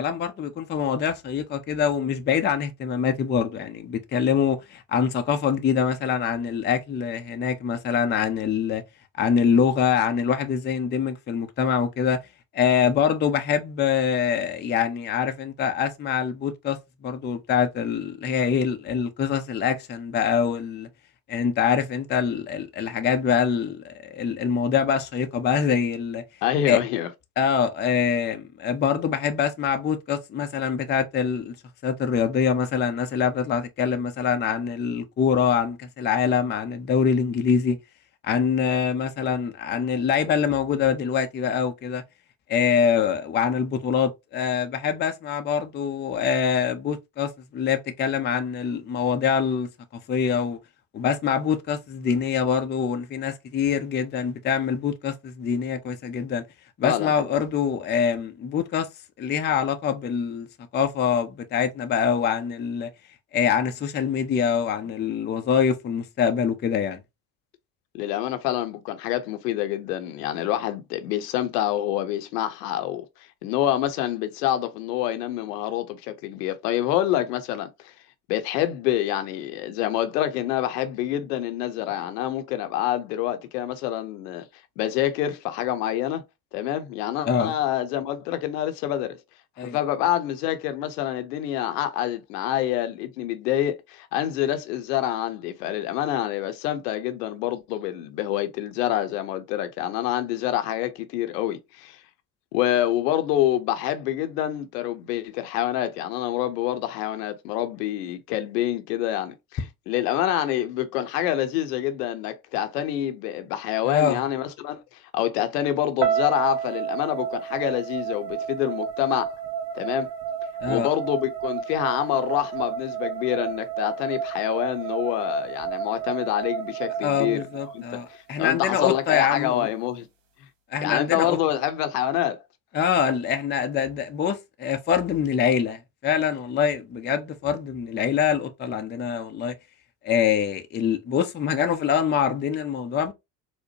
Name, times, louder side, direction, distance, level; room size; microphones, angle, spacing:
voice 1, 0.0-8.8 9.2-12.2 12.5-16.8 17.0-20.9 21.3-26.2 26.7-26.8 27.4-31.5 31.8-37.8 38.2-42.0 42.5-49.7 50.1-50.6 50.9-56.4 56.8-58.9 59.2-60.5 60.7-62.9 63.3-67.0 87.3-87.5 89.6-89.8 113.8-114.2 120.6-120.9 127.0-129.7 130.7-131.4 132.7-139.5 140.0-143.1, left 7 dB, 20° left, 0.5 m, -24 dB
voice 2, 26.4-27.1 56.8-57.1 67.9-73.1 73.4-77.9 78.3-84.5 84.8-86.2 86.5-89.2 89.6-102.0 102.5-119.3 119.7-120.1 120.7-127.4 127.7-127.8 128.1-130.1 130.8-132.4, left 12 dB, 70° left, 0.8 m, -26 dB
sound 1, 116.0-128.1, right 8 dB, 60° right, 1.2 m, -31 dB
4.3 x 2.1 x 2.8 m
hypercardioid pair, 75°, 50 cm